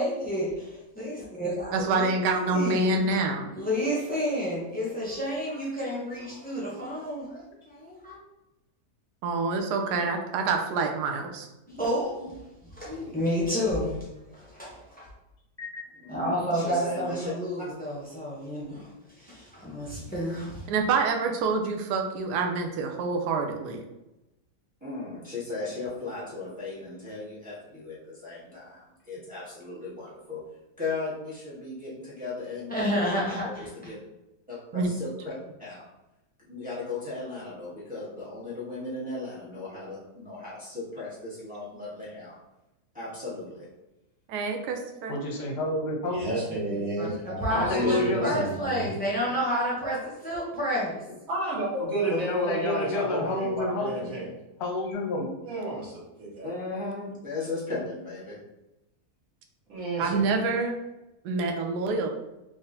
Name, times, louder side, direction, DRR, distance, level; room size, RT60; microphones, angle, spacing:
voice 1, 0.0-2.1 2.5-3.0 3.5-8.2 11.7-12.4 12.7-14.0 14.4-15.1 16.1-20.7 32.7-33.7 46.7-50.9, equal, 15° left, -5 dB, 0.3 m, -30 dB
voice 2, 1.7-3.5 9.2-11.5 20.7-23.8 34.7-34.9 44.3-45.2 60.0-60.7 61.2-62.1, right 4 dB, 80° right, 4 dB, 1.1 m, -27 dB
voice 3, 15.6-17.3 24.8-30.4 30.8-34.0 34.5-35.3 35.6-35.8 36.4-42.4 42.9-43.7 56.4-58.4, left 3 dB, 5° right, -8 dB, 1.2 m, -36 dB
voice 4, 45.1-46.2 47.5-48.4 52.1-54.1 54.6-55.3, left 2 dB, 50° left, 0 dB, 0.8 m, -29 dB
voice 5, 46.1-48.9 51.3-54.3 55.4-56.5 59.7-60.4, right 2 dB, 60° right, -8 dB, 1.5 m, -31 dB
3.5 x 3.2 x 2.7 m, 0.95 s
omnidirectional pair, 1.8 m